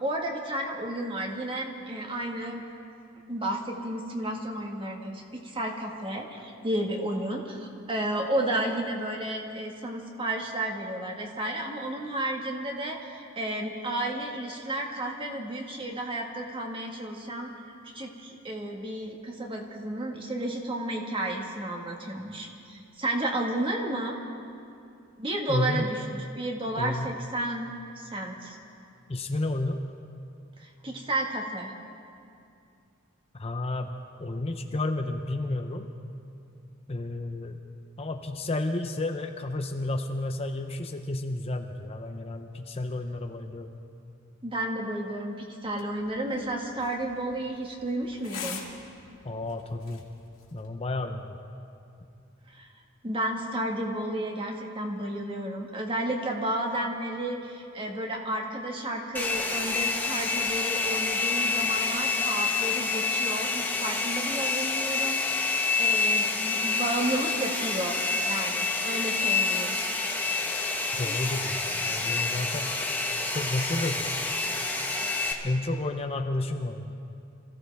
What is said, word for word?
Orada bir tane oyun var. Yine e, aynı bahsettiğimiz simülasyon oyunlarının işte Pixel Cafe diye bir oyun. E, o da yine böyle e, sana siparişler veriyorlar vesaire ama onun haricinde de e, aile, ilişkiler, kahve ve büyük şehirde hayatta kalmaya çalışan küçük e, bir kasaba kızının işte reşit olma hikayesini anlatıyormuş. Sence alınır mı? Bir dolara düşmüş. Bir dolar seksen sent. İsmi ne oyunun? Pixel Cafe. Ha, oyunu hiç görmedim, bilmiyorum. Ee, ama pikselliyse ve kafe simülasyonu vesaire gibi bir şeyse kesin güzeldir. Ya ben genelde pikselli oyunlara bayılıyorum. Ben de bayılıyorum pikselli oyunlara. Mesela Stardew Valley'i hiç duymuş muydun? Aa tabii. Ben bayağı oynadım. Ben Stardew Valley'e gerçekten bayılıyorum. Özellikle bazenleri e, böyle arkada şarkı önde şarkıları oynadığım zamanlar saatleri geçiyor. Hiç farkında bile olmuyorum. E, bağımlılık yapıyor yani. Öyle söylüyorum. Doğrudur. Yani zaten çok başarılı. Benim çok oynayan arkadaşım var.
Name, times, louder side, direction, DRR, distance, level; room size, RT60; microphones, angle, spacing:
voice 1, 0.0-2.6 3.3-17.5 17.9-24.2 25.2-27.7 28.1-28.6 30.6-31.7 44.4-48.6 52.5-52.7 53.0-68.0 68.3-69.8, right 1 dB, 25° right, 1 dB, 1.7 m, -32 dB
voice 2, 25.5-25.9 26.8-27.1 29.1-29.8 33.3-33.9 34.2-35.9 36.9-37.6 38.0-43.7 49.2-50.1 50.5-51.4 71.0-72.7 73.3-74.1 75.4-76.9, left 2 dB, 30° left, 5 dB, 0.7 m, -31 dB
sound 1, 45.6-50.7, left 6 dB, 75° left, 2.2 m, -45 dB
Domestic sounds home sounds, 59.1-75.3, left 4 dB, 10° left, 1.2 m, -28 dB
26.5 x 15.5 x 3.5 m, 2.6 s
head